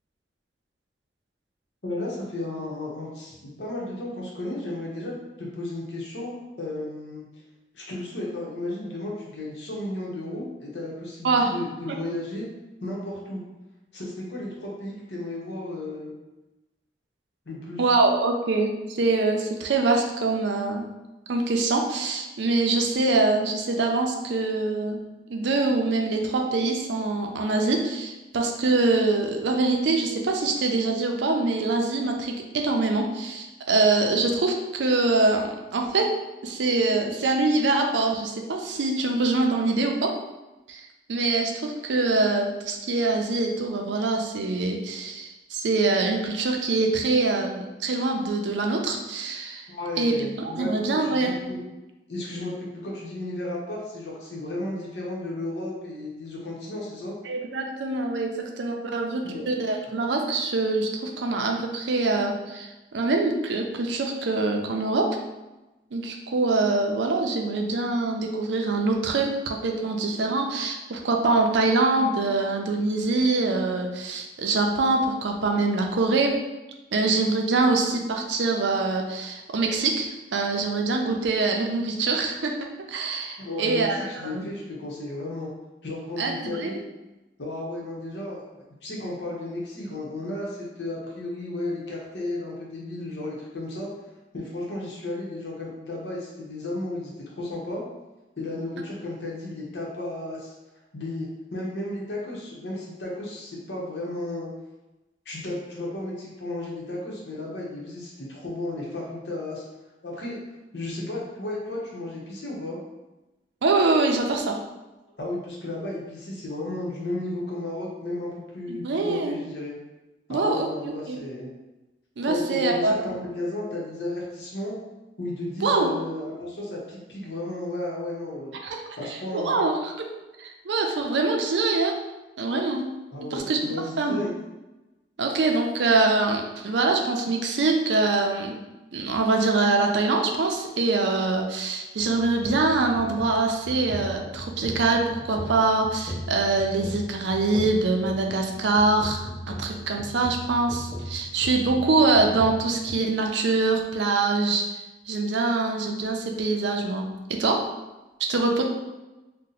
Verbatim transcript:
Euh, Là, ça fait un, un- un petit, pas mal de temps qu'on se connaît. J'aimerais déjà te poser une question. Euh, je te le souhaite, hein. Imagine demain, tu gagnes cent millions d'euros et tu as la possibilité Ah, de, de voyager n'importe où. Ça serait quoi les trois pays que tu aimerais voir euh, le plus? waouh, ok. C'est euh, c'est très vaste comme, euh, comme question. Mais je sais, euh, je sais d'avance que deux ou même les trois pays sont en Asie. Parce que euh, la vérité, je sais pas si je t'ai déjà dit ou pas, mais l'Asie m'intrigue énormément. Euh, je trouve que, euh, en fait, c'est, euh, c'est un univers à part. Je sais pas si tu me rejoins dans l'idée ou pas. Mais je trouve que euh, tout ce qui est Asie et tout, bah voilà, c'est c'est euh, une culture qui est très euh, très loin de, de la nôtre. Et puis Ouais, voilà, mais j'aimerais attends, bien, tu ouais. dis, excuse-moi de te couper, quand tu dis univers à part, c'est genre que c'est vraiment différent de l'Europe et des autres continents, c'est ça? Exactement, oui, exactement. Bah, vu que je suis euh, du Maroc, je, je trouve qu'on a à peu près euh, la même cu- culture que qu'en Europe. Du coup, euh, voilà, j'aimerais bien découvrir un autre truc complètement différent. Pourquoi pas en Thaïlande, euh, Indonésie, euh, Japon, pourquoi pas même la Corée. Euh, j'aimerais bien aussi partir euh, au Mexique. Euh, j'aimerais bien goûter euh, la nourriture. Ouais, le Et euh, Mexique, je l'ai fait, je te conseille vraiment. Genre, quand ah, c'est j'étais vrai? allé. Ah ouais, non, déjà, tu sais, quand on parle de Mexique, on, on a cette, euh, a priori, ouais, les cartels un peu débiles, genre les trucs comme ça. Mais franchement, j'y suis allé, les gens comme là-bas, et c'était des amours, ils étaient trop sympas. Et la nourriture, comme tu as dit, les tapas, les... Même, même les tacos, même si le tacos, c'est pas vraiment. Tu, t'as- tu vas pas au Mexique pour manger des tacos, mais là-bas, ils les faisaient, c'était trop bon, les fajitas. Après, je sais pas, toi, toi, tu manges épicé ou pas? Oui, oui, oui, j'adore ça. Ah oui, parce que là-bas, épicé, c'est vraiment du même niveau qu'au Maroc, même un peu plus, plus élevé, Vrai. je dirais. Ah Wow, ouais, ok, non, là-bas, ok. c'est. Bah, Quand, quand c'est... t'achètes un magasin, t'as des avertissements où ils te disent Wow, euh, attention, ça pique, pique vraiment. Ouais, ah ouais, non, ouais. À ce point, hein. wow. Ouais, faut vraiment que j'y aille, hein. Vraiment. Ah Parce ouais, que j'adore vas-y ça, moi. direct. Ok, donc euh, voilà, je pense Mexique, euh, on va dire euh, la Thaïlande, je pense. Et euh, j'aimerais bien un endroit assez euh, tropical, pourquoi pas euh, les îles Caraïbes, Madagascar, un truc comme ça, je pense. Je suis beaucoup euh, dans tout ce qui est nature, plage. J'aime bien, j'aime bien ces paysages, moi. Et toi? Je te repose.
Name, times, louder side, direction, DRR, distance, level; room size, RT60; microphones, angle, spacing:
voice 1, 1.8-5.1 5.4-7.3 7.7-12.4 12.8-13.4 13.9-16.1 17.5-17.8 49.7-51.6 52.1-57.1 59.2-59.4 83.4-85.5 85.8-86.8 87.4-93.9 94.3-97.8 98.4-100.5 100.9-104.5 105.3-109.7 110.0-110.4 110.7-112.8 115.2-119.8 120.3-121.5 122.3-124.7 125.2-128.6 129.0-129.6 133.1-134.3, left 1 dB, 70° left, -3 dB, 0.9 m, -34 dB
voice 2, 17.8-20.8 21.3-25.0 25.3-36.1 36.4-40.1 40.7-49.7 50.0-50.1 50.6-51.3 57.2-65.1 65.9-76.4 76.9-82.5 82.9-84.5 86.2-86.8 113.6-114.6 118.7-119.4 120.3-121.2 122.2-123.0 125.6-126.0 128.6-128.8 129.1-130.1 130.4-132.0 132.4-132.9 133.3-133.6 134.0-134.3 135.2-138.6 138.9-157.6 158.3-158.6, right 3 dB, 90° right, 3 dB, 0.5 m, -24 dB
sound 1, 142.0-153.0, equal, 25° left, 1.0 m, -37 dB
2.7 x 2.1 x 3.9 m, 1.0 s
head